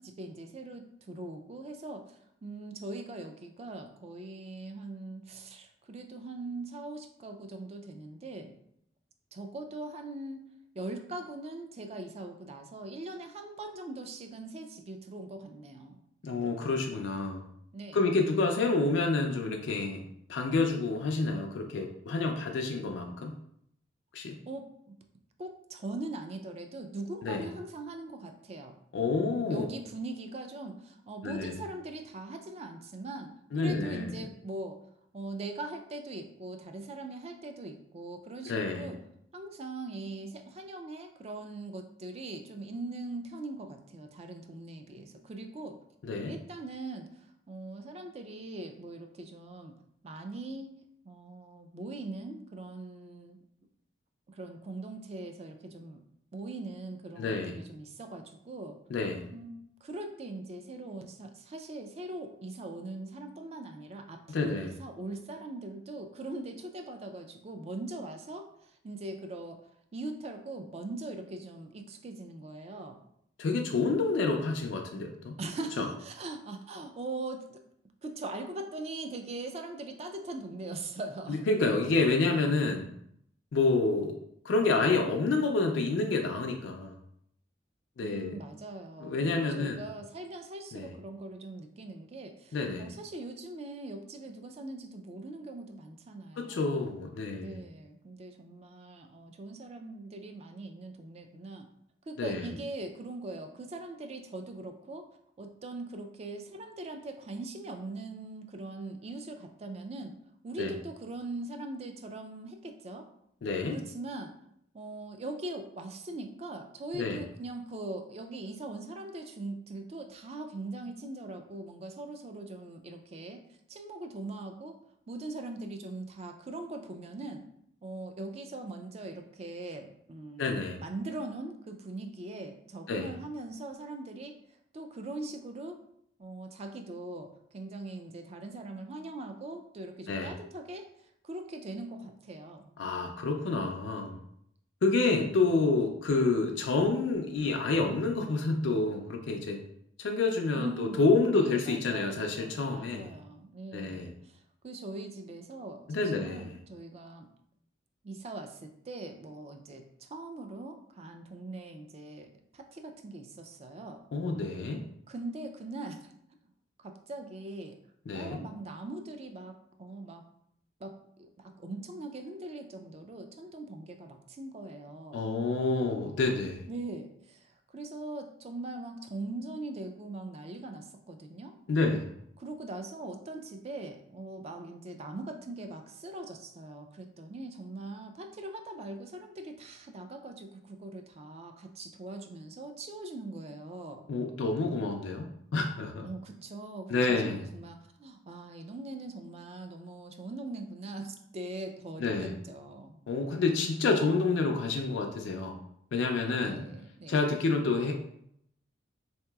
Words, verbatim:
집에 인제 새로 들어오고 해서 음 저희가 여기가 거의 한 그래도 한 사오십 가구 정도 되는데 적어도 한 열 가구는 제가 이사 오고 나서 일 년에 한 번 정도씩은 새 집이 들어온 것 같네요. 어 그러시구나. 그럼 네. 이렇게 누가 새로 오면은 좀 이렇게 반겨주고 하시나요? 그렇게 환영 받으신 것만큼? 혹시? 어 꼭 저는 아니더라도 누군가는 네. 항상 하는 것 같아요. 여기 어. 분위기가 좀 어 모든 네. 사람들이 다 하지는 않지만 그래도 네네. 인제 뭐 어 내가 할 때도 있고 다른 사람이 할 때도 있고 그런 식으로 네. 항상 이 새 환영의 그런 것들이 좀 있는 편인 것 같아요, 다른 동네에 비해서. 그리고 네. 일단은 어 사람들이 뭐 이렇게 좀 많이 어 모이는 그런 그런 공동체에서 이렇게 좀 모이는 그런 것들이 네. 좀 있어 가지고 네. 음 그럴 때 인제 새로 온 사 사실 새로 이사 오는 사람뿐만 아니라 앞으로 네네. 이사 올 사람들도 그런 데 초대받아 가지고 먼저 와서 인제 그런 이웃하고 먼저 이렇게 좀 익숙해지는 거예요. 되게 좋은 동네로 파신 것 같은데요 또. 그쵸? 아 어 그쵸. 알고 봤더니 되게 사람들이 따뜻한 동네였어요. 네 그러니까요. 이게 왜냐하면은 뭐 그런 게 아예 없는 것보다는 또 있는 게 나으니까. 음 네. 맞아요. 그리고 왜냐하면은 제가 살면 살수록 네. 그런 거를 좀 느끼는 게 어 네네. 사실 요즘에 옆집에 누가 사는지도 모르는 경우도 많잖아요. 그쵸. 네. 네. 근데 정말 어 '좋은 사람들이 많이 있는 동네구나.' 그러니까 네. 이게 그런 거예요. 그 사람들이 저도 그렇고 어떤 그렇게 사람들한테 관심이 없는 그런 이웃을 갔다면은 우리도 네. 또 그런 사람들처럼 했겠죠. 네. 그렇지만 어 여기에 왔으니까 저희도 네. 그냥 그 여기 이사 온 사람들 중 들도 다 굉장히 친절하고 뭔가 서로서로 좀 이렇게 친목을 도모하고 모든 사람들이 좀 다 그런 걸 보면은 어 여기서 먼저 이렇게 음 네네. 만들어 놓은 그 분위기에 적응을 네. 하면서 사람들이 또 그런 식으로 어 자기도 굉장히 인제 다른 사람을 환영하고 또 이렇게 좀 네. 따뜻하게 그렇게 되는 것 같아요. 아 그렇구나. 그게 또 그 정이 아예 없는 것보다는 또 그렇게 이제 챙겨주면 또 음 도움도 될 네 수 있잖아요 사실 맞아요. 처음에. 맞아요. 네. 네. 그 저희 집에서 사실은 네네. 저희가 이사 왔을 때 뭐 인제 처음으로 간 동네 인제 파티 같은 게 있었어요. 어 네. 근데 그날 갑자기 어 네. 막 나무들이 막 어 막 막 막 엄청나게 흔들릴 정도로 천둥 번개가 막 친 거예요. 어 네네. 네. 그래서 정말 막 정전이 되고 막 난리가 났었거든요. 네. 그러고 나서 어떤 집에 어 막 인제 나무 같은 게 막 쓰러졌어요. 그랬더니 정말 파티를 하다 말고 사람들이 다 나가 가지고 그거를 다 같이 도와주면서 치워 주는 거예요. 어 너무 고마운데요. 어 그쵸. 그래서 저는 네. 정말 '아 이 동네는 정말 너무 좋은 동네구나.' 그때 더 네. 느꼈죠. 어 근데 진짜 좋은 동네로 가신 것 같으세요. 왜냐하면은 네. 제가 네. 듣기로는 또 해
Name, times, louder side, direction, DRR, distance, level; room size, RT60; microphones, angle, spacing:
voice 1, 0.0-8.5 9.3-10.5 10.7-16.0 16.3-17.0 17.7-18.0 24.5-25.0 25.4-28.8 29.5-34.8 35.1-39.0 39.3-45.8 46.3-49.8 50.0-50.7 51.0-53.4 54.3-56.0 56.3-58.8 59.3-59.5 59.8-69.6 69.9-73.0 75.4-77.6 78.0-81.4 88.0-96.8 97.3-101.7 102.1-105.1 105.4-110.1 110.4-113.1 113.7-114.3 114.7-123.4 123.7-124.8 125.1-127.4 127.8-134.4 134.7-135.8 136.2-142.6 150.6-151.0 151.3-157.3 158.0-164.0 165.1-166.1 166.8-167.8 168.1-170.2 170.8-175.2 176.7-181.6 182.4-194.0 196.0-203.0 206.4-207.1, right 2 dB, 35° right, 6 dB, 0.3 m, -41 dB
voice 2, 16.2-17.4 17.9-20.0 20.3-23.3 24.1-24.3 27.2-27.5 28.9-29.7 31.2-31.6 33.5-34.1 38.5-38.9 46.0-46.3 57.2-57.5 58.9-59.3 64.3-64.7 73.4-75.3 75.8-75.9 81.3-82.9 83.5-84.1 84.4-86.9 88.0-88.3 89.0-89.8 90.7-90.9 92.5-92.9 96.4-97.6 102.2-102.5 110.6-110.7 113.4-113.8 116.9-117.2 130.4-130.8 132.9-133.1 140.1-140.3 142.8-144.2 144.8-149.6 150.0-153.1 153.7-154.1 155.9-156.5 164.1-164.8 168.1-168.4 175.1-176.7 181.7-182.1 194.1-196.1 196.9-197.4 202.0-202.3 203.1-205.6 205.9-206.6 207.1-208.0, left 3 dB, 75° left, 2 dB, 0.4 m, -28 dB
3.8 x 2.8 x 2.3 m, 0.70 s
head